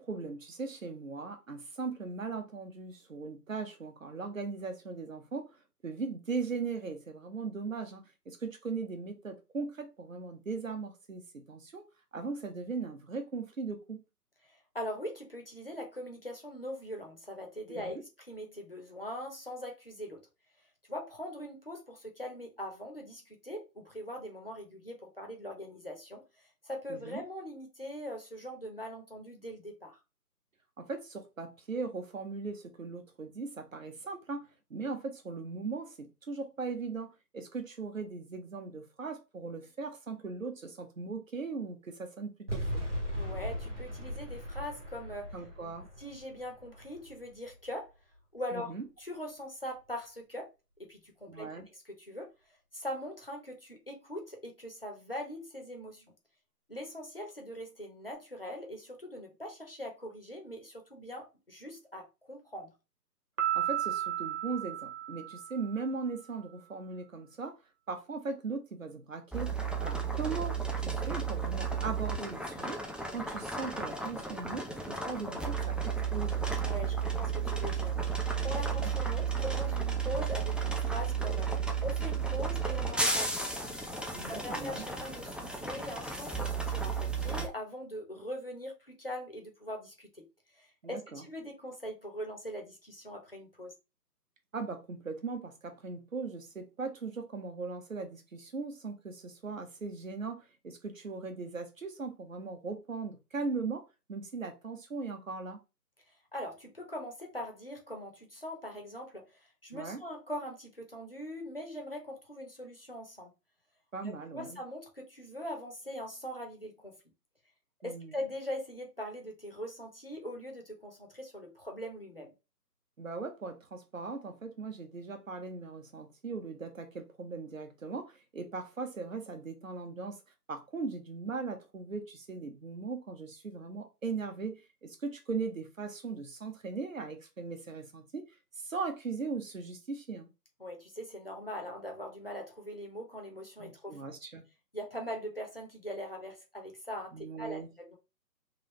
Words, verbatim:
Problème. Tu sais, chez moi, un simple malentendu sur une tâche ou encore l'organisation des enfants peut vite dégénérer. C'est vraiment dommage, hein. Est-ce que tu connais des méthodes concrètes pour vraiment désamorcer ces tensions avant que ça devienne un vrai conflit de couple? Alors oui, tu peux utiliser la communication non violente. Ça va t'aider à Mhm. exprimer tes besoins sans accuser l'autre. Tu vois, prendre une pause pour se calmer avant de discuter ou prévoir des moments réguliers pour parler de l'organisation, ça peut Mhm. vraiment limiter euh, ce genre de malentendu dès le départ. En fait, sur papier, reformuler ce que l'autre dit, ça paraît simple, hein, mais en fait, sur le moment, c'est toujours pas évident. Est-ce que tu aurais des exemples de phrases pour le faire sans que l'autre se sente moqué ou que ça sonne plutôt faux? Ouais, tu peux utiliser des phrases comme euh, Comme quoi? si j'ai bien compris, tu veux dire que, ou alors Mhm. tu ressens ça parce que, et puis tu complètes Ouais. avec ce que tu veux. Ça montre hein, que tu écoutes et que ça valide ses émotions. L'essentiel, c'est de rester naturel et surtout de ne pas chercher à corriger, mais surtout bien juste à comprendre. En fait, ce sont de bons exemples. Mais tu sais, même en essayant de reformuler comme ça, parfois, en fait, l'autre, il va se braquer. Alors, comment tu fais pour vraiment aborder le sujet quand tu sens que la tension monte, histoire de pas que ça explose? Ouais, je comprends ce que tu veux dire. Quand la tension monte, propose une pause avec une phrase comme on fait une pause et on en reparle plus tard. Ça permet à chacun de souffler hein, sans se sentir attaqué avant de revenir plus calme et de pouvoir discuter. Est-ce que tu D'accord. veux des conseils pour relancer la discussion après une pause? Ah bah complètement, parce qu'après une pause, je sais pas toujours comment relancer la discussion sans que ce soit assez gênant. Est-ce que tu aurais des astuces, hein, pour vraiment reprendre calmement, même si la tension est encore là? Alors, tu peux commencer par dire comment tu te sens. Par exemple, je me sens Ouais, encore un petit peu tendu, mais j'aimerais qu'on retrouve une solution ensemble. pas Euh, tu mal, vois, ouais. ça montre que tu veux avancer hein, sans raviver le conflit. Est-ce que tu as déjà essayé de parler de tes ressentis au lieu de te concentrer sur le problème lui-même? Bah ouais, pour être transparente, en fait, moi, j'ai déjà parlé de mes ressentis au lieu d'attaquer le problème directement. Et parfois, c'est vrai, ça détend l'ambiance. Par contre, j'ai du mal à trouver, tu sais, les bons mots quand je suis vraiment énervée. Est-ce que tu connais des façons de s'entraîner à exprimer ses ressentis sans accuser ou se justifier, hein? Oui, tu sais, c'est normal hein, d'avoir du mal à trouver les mots quand l'émotion est Mm, trop tu me forte. rassures. Il y a pas mal de personnes qui galèrent avec avec ça, hein, tu pas la Oui. seule.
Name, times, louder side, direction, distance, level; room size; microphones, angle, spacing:
voice 1, 0.0-5.5 5.8-11.8 12.1-14.0 17.7-18.0 26.9-27.2 30.8-42.8 45.3-45.9 48.5-48.8 51.3-51.7 63.5-67.5 67.9-72.8 73.1-76.4 78.4-78.9 84.1-84.8 90.8-91.2 94.5-103.8 104.1-105.6 109.7-110.0 113.9-114.6 117.8-118.1 123.0-130.2 130.5-138.2 138.6-140.3 143.6-144.4 147.1-147.7, right 4 dB, 55° right, 0.7 m, -39 dB
voice 2, 14.4-18.0 18.3-20.2 20.9-26.2 26.6-30.0 43.1-45.4 46.0-47.9 48.3-48.7 49.0-50.5 50.8-52.3 52.7-56.0 56.7-62.7 76.6-83.7 84.3-90.2 90.5-93.7 106.3-113.3 114.0-117.0 117.8-122.3 140.6-144.0 144.7-148.0, equal, 35° left, 0.6 m, -42 dB
sound 1, 42.5-47.7, equal, 35° right, 1.1 m, -38 dB
Piano, 63.4-65.9, right 12 dB, 85° right, 1.1 m, -34 dB
sound 2, 69.3-87.5, right 5 dB, ahead, 0.3 m, -33 dB
3.0 x 2.6 x 3.0 m
hypercardioid pair, 175°, 49 cm